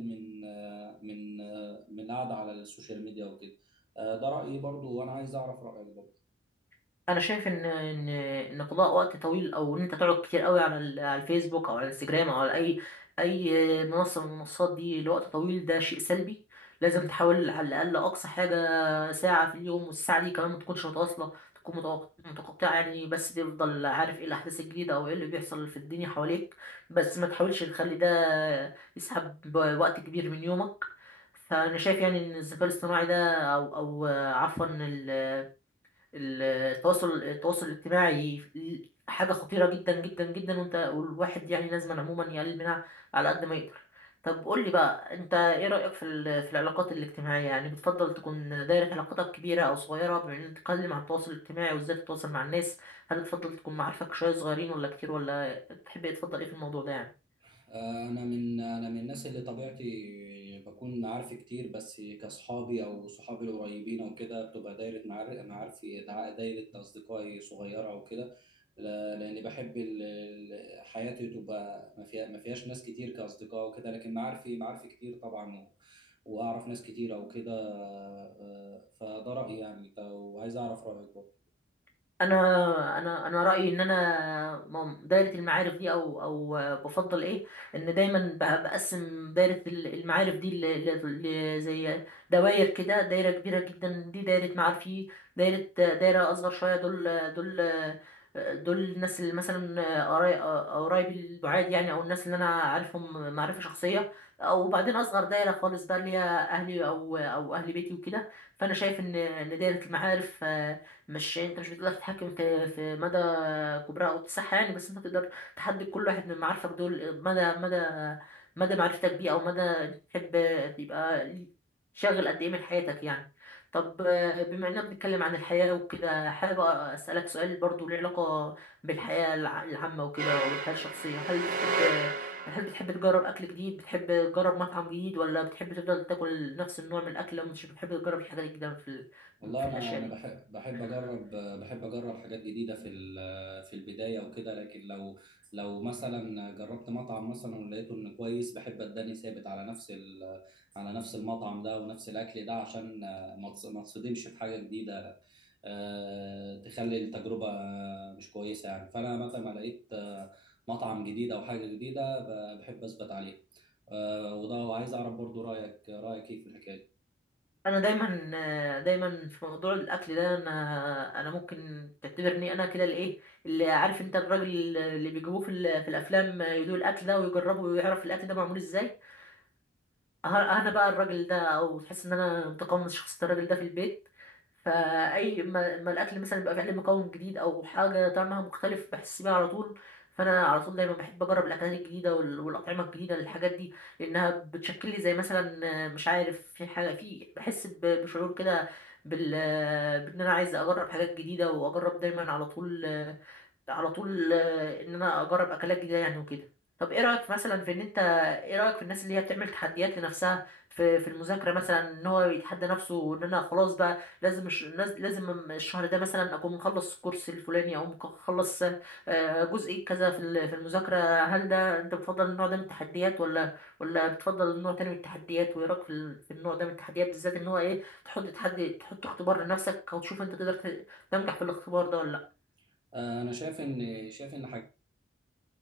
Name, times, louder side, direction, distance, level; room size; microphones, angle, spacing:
voice 1, 0.0-3.5 3.9-6.1 57.4-81.3 139.4-166.8 232.9-234.6, right 1 dB, 25° right, 1.6 m, -39 dB
voice 2, 7.1-22.0 22.2-30.7 31.0-31.2 31.5-35.4 36.1-38.8 39.1-55.6 55.9-57.1 82.2-121.5 122.0-139.5 139.8-140.0 167.6-171.9 172.2-179.3 180.2-183.9 184.2-184.4 184.7-206.4 206.8-232.2, left 1 dB, 10° left, 2.3 m, -30 dB
sound 1, 130.2-132.8, right 4 dB, 45° right, 0.8 m, -31 dB
16.0 x 6.0 x 3.4 m
head